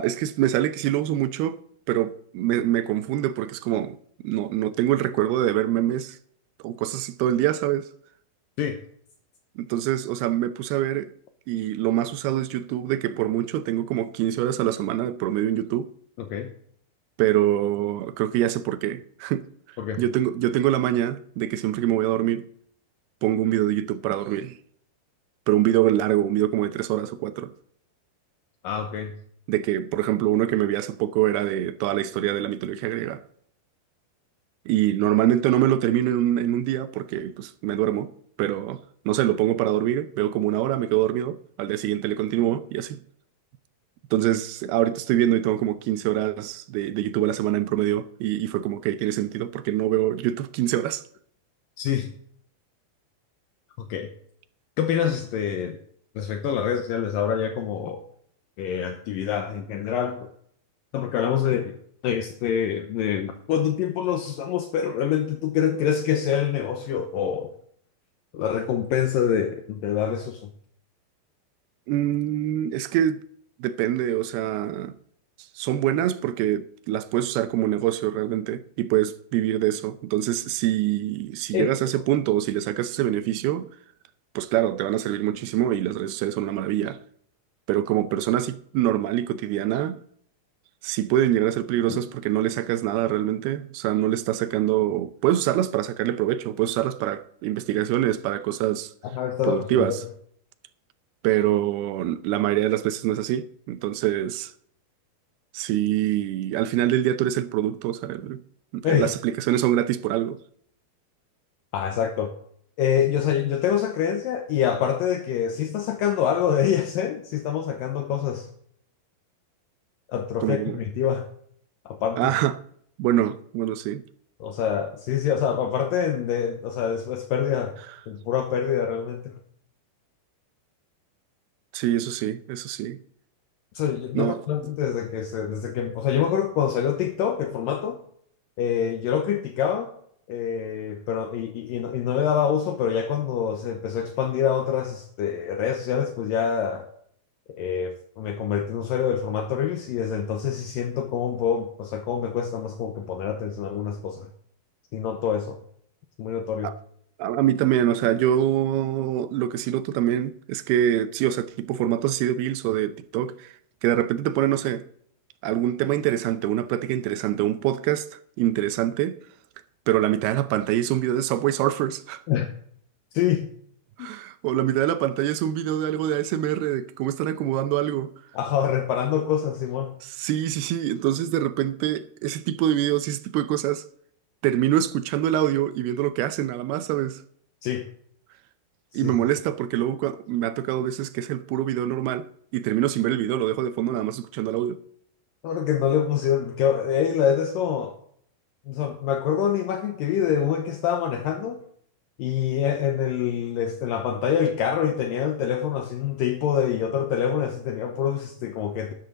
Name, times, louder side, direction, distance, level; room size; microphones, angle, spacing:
voice 1, 0.0-1.6 1.9-4.0 4.2-6.2 6.6-7.9 9.6-11.1 11.5-15.9 17.2-19.5 20.0-22.5 23.2-24.6 25.5-27.5 29.5-33.2 34.7-38.1 38.4-38.8 39.1-43.0 44.1-51.0 71.9-73.2 73.6-75.0 75.6-83.7 84.4-87.0 87.7-90.0 90.8-98.9 99.5-100.0 101.2-104.5 105.5-108.4 108.7-110.4 120.4-120.8 122.2-122.5 123.0-124.0 131.7-133.0 134.1-134.4 156.6-156.7 157.2-163.5 163.8-164.8 165.4-169.2 169.9-172.2 174.0-178.1 180.0-183.8 184.4-187.2 188.9-192.3 192.5-194.8, right 12 dB, 85° right, 2.7 m, -24 dB
voice 2, 16.2-16.5 19.8-20.0 28.6-29.1 51.8-52.1 53.8-54.1 54.8-55.8 56.2-58.0 58.6-60.3 60.9-61.7 62.0-67.5 68.3-70.5 81.5-81.7 91.9-92.0 99.1-100.0 108.8-109.1 111.7-112.3 112.8-118.5 120.1-121.3 121.9-122.3 124.4-127.8 128.1-129.4 133.8-138.0 138.6-139.9 140.3-146.9 147.5-154.3 154.9-155.6 156.2-156.7 172.3-172.5 173.1-173.5 174.0-174.1 178.3-180.0 187.6-187.9 188.9-189.1 195.4-198.0 198.7-201.6 202.2-208.9, left 9 dB, 75° left, 2.4 m, -25 dB
12.5 x 11.5 x 3.9 m
omnidirectional pair, 4.4 m